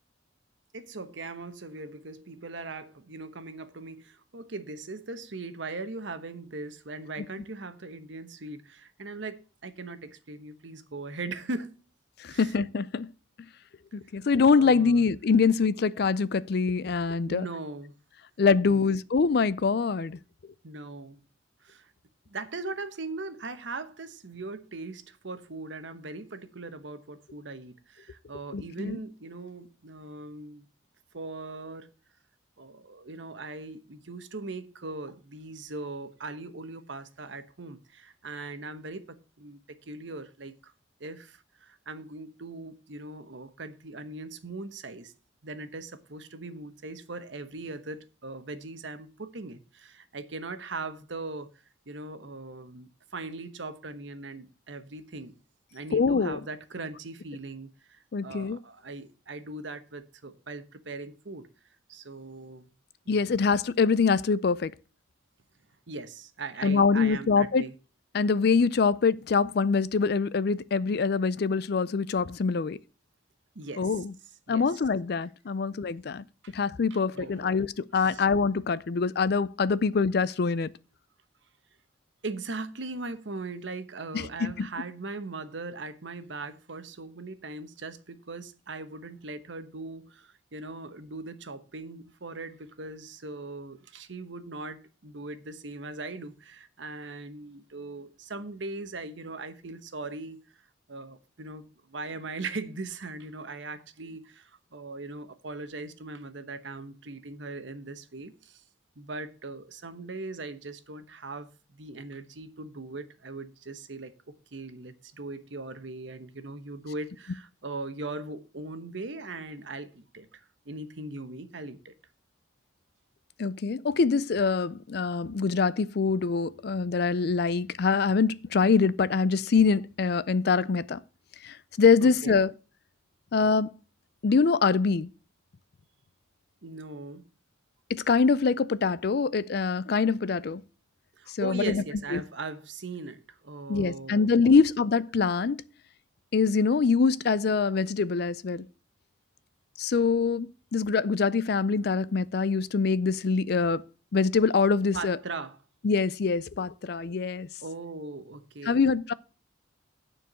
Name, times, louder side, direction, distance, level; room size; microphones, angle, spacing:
voice 1, 0.7-11.7 12.3-12.5 14.6-15.1 17.3-17.9 18.6-19.0 20.6-21.3 21.6-21.9 22.3-30.7 31.1-31.9 32.6-39.6 39.9-40.7 41.0-45.1 45.4-51.5 51.9-55.4 55.7-61.5 61.9-62.7 63.0-63.4 65.9-67.7 73.5-74.0 74.5-74.8 76.4-76.5 76.9-77.5 78.0-78.2 82.2-100.4 100.9-108.6 109.0-114.1 114.5-121.9 132.0-132.4 136.6-137.2 141.2-144.6 154.9-155.6 157.6-158.8, right 3 dB, 75° right, 1.0 m, -40 dB
voice 2, 12.2-13.1 13.9-17.5 18.4-20.2 28.5-29.0 55.9-56.4 58.1-58.6 63.1-64.7 66.6-67.6 68.1-72.8 73.8-74.1 74.5-76.2 76.5-80.7 84.1-84.7 123.4-131.0 131.4-132.5 133.3-133.7 134.2-135.1 137.9-140.6 141.3-141.8 142.1-142.2 143.7-145.6 146.3-148.7 149.8-153.8 154.1-155.2 155.8-157.5 158.7-159.1, left 5 dB, 55° left, 0.4 m, -24 dB
9.4 x 4.6 x 7.4 m
head